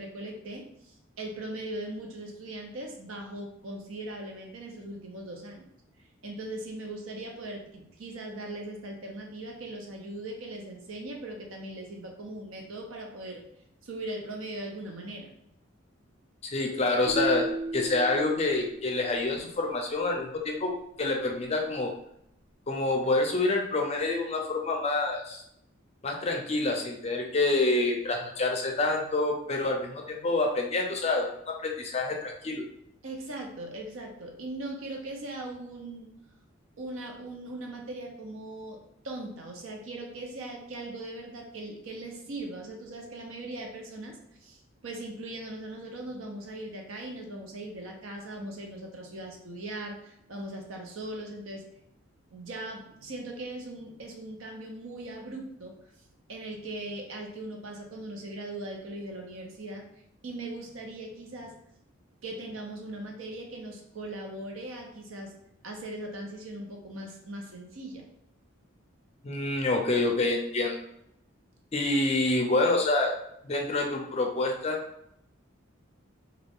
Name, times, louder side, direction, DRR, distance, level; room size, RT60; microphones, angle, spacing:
voice 1, 0.0-5.7 6.2-13.4 13.8-15.3 33.0-36.1 36.8-51.7 52.3-55.8 56.3-59.9 60.2-61.6 62.2-65.3 65.6-68.1, right 1 dB, 80° right, 1 dB, 0.6 m, -39 dB
voice 2, 16.4-20.7 21.0-21.9 22.7-25.4 26.0-32.6 69.2-70.8 71.7-73.2 73.4-74.8, left 2 dB, 30° left, 1 dB, 0.4 m, -27 dB
sound 1, 17.1-19.2, right 2 dB, 5° right, 0.7 m, -34 dB
2.4 x 2.3 x 3.4 m, 0.73 s
head